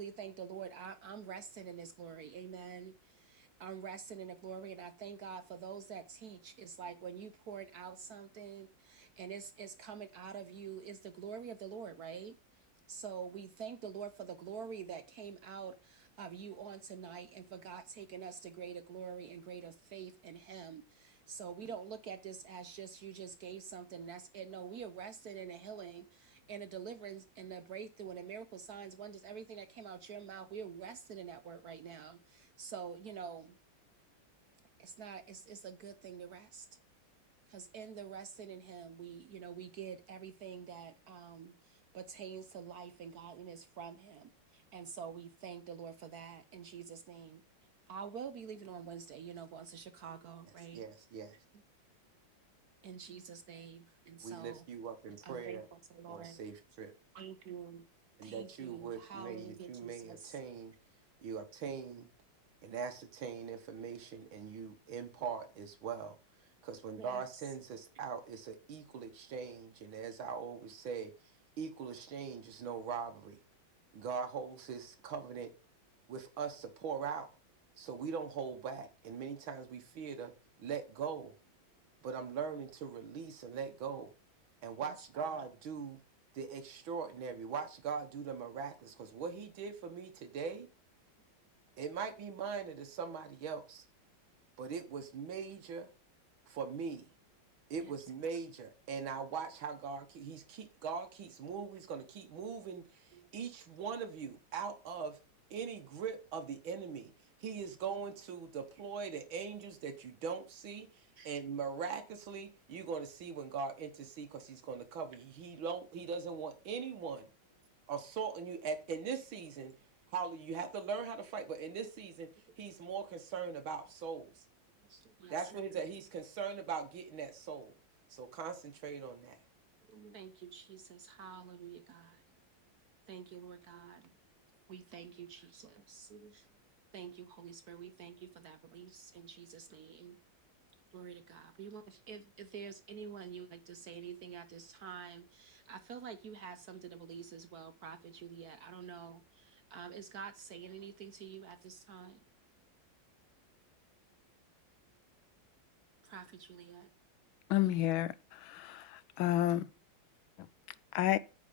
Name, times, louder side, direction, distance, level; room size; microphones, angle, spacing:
voice 1, 0.0-12.3 12.9-33.5 34.8-36.7 37.5-47.4 47.9-50.8 52.8-54.6 55.2-56.4 57.1-57.8 58.2-60.3 67.0-67.2 84.8-85.4 97.8-97.9 103.1-103.3 111.2-111.3 124.9-125.4 129.9-132.2 133.1-134.1 134.7-136.5 136.9-140.2 140.9-152.2 156.0-156.9, right 7 dB, 65° right, 1.0 m, -47 dB
voice 2, 50.7-51.4 54.2-55.7 56.1-56.9 58.2-60.7 61.2-62.1 62.6-66.2 66.6-71.1 71.6-73.4 73.9-75.5 76.1-77.3 77.8-80.3 80.6-81.4 82.0-84.1 84.6-86.0 86.3-90.7 91.8-93.9 94.6-95.9 96.5-97.1 97.7-105.2 105.5-107.1 107.4-117.3 117.9-119.7 120.1-122.3 122.6-124.4 125.3-127.8 128.1-129.4, right 6 dB, 85° right, 2.1 m, -41 dB
voice 3, 157.5-158.1 158.4-159.7 160.9-161.2, left 13 dB, 85° left, 1.5 m, -30 dB
9.1 x 5.0 x 6.9 m
omnidirectional pair, 2.2 m